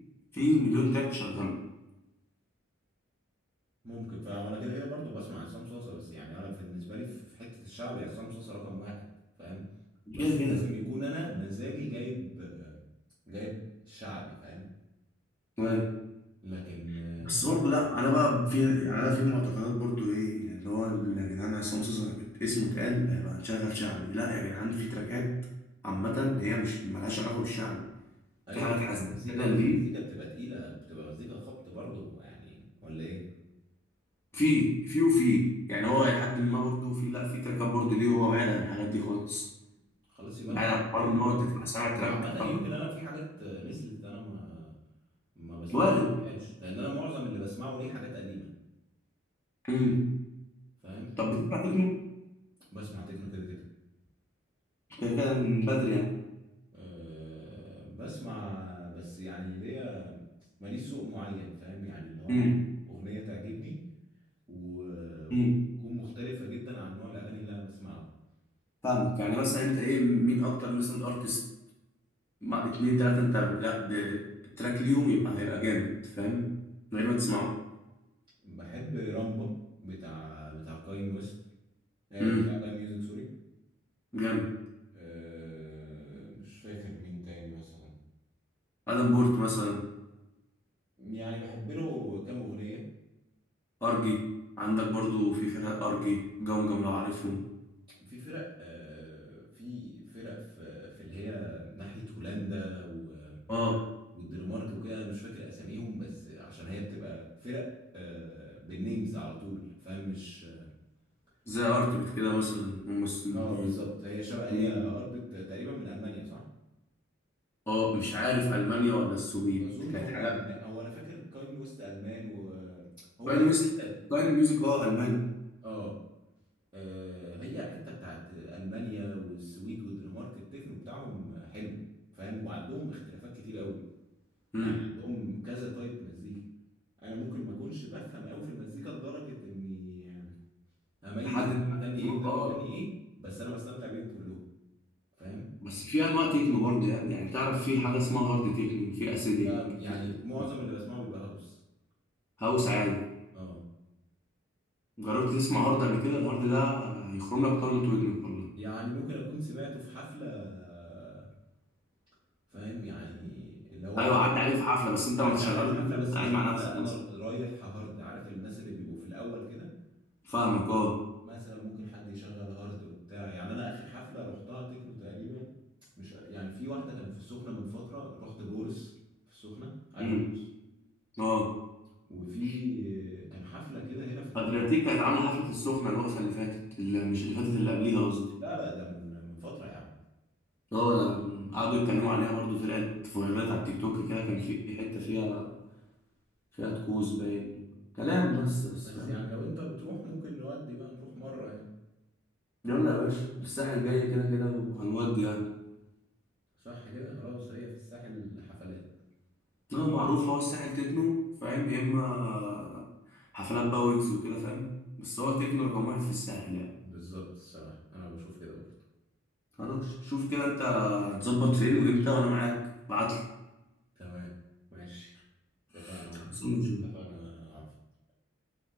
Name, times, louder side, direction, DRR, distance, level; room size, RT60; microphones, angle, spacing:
voice 1, 0.3-1.6 10.1-10.6 15.6-15.9 17.2-25.4 25.8-27.8 28.5-29.0 29.3-29.8 34.3-39.5 40.5-42.5 45.7-46.2 49.7-50.1 51.2-52.0 55.0-56.1 62.3-62.6 65.3-65.6 68.8-71.4 72.4-74.3 74.6-76.5 76.9-77.6 82.2-82.5 84.1-84.5 88.9-89.9 93.8-94.3 94.6-97.4 103.5-103.9 111.5-113.7 114.5-114.9 117.7-120.4 123.3-123.6 124.1-125.3 134.5-134.9 141.3-141.6 141.9-142.5 145.6-149.6 152.4-153.1 155.0-158.5 164.0-166.8 170.3-171.0 180.0-180.3 181.2-181.5 184.3-188.3 190.7-195.5 196.6-197.6 198.0-199.2 202.6-205.5 209.7-212.8 213.3-214.7 215.0-216.7 219.6-222.6 222.9-223.2 225.8-226.1 226.4-226.9, left 1 dB, 10° left, -5 dB, 0.6 m, -29 dB
voice 2, 3.8-9.0 9.4-9.6 10.1-12.8 13.3-13.6 13.9-14.6 16.4-17.4 28.5-33.2 40.1-41.4 42.0-44.7 45.4-45.9 46.2-48.5 50.8-51.1 52.7-53.6 56.7-60.2 60.6-62.5 62.9-63.8 64.5-65.4 65.8-68.0 69.2-69.4 78.4-79.5 79.8-81.3 82.1-83.3 84.9-88.0 91.0-92.8 98.0-103.4 104.1-110.7 113.3-116.4 119.6-122.9 123.2-123.5 123.8-123.9 125.6-125.9 126.7-131.8 132.1-133.8 134.6-136.4 137.0-140.3 141.0-142.9 143.2-144.4 145.2-145.5 149.4-151.6 153.3-153.6 158.6-161.3 162.5-164.2 165.2-169.7 171.2-175.5 176.0-178.9 179.3-180.4 182.1-184.5 188.4-189.9 198.8-201.6 206.6-208.8 216.8-218.6 224.0-224.3 224.7-225.1 225.7-226.2 226.9-227.6, equal, 25° right, -10 dB, 0.7 m, -40 dB
2.7 x 2.2 x 3.7 m, 0.92 s
head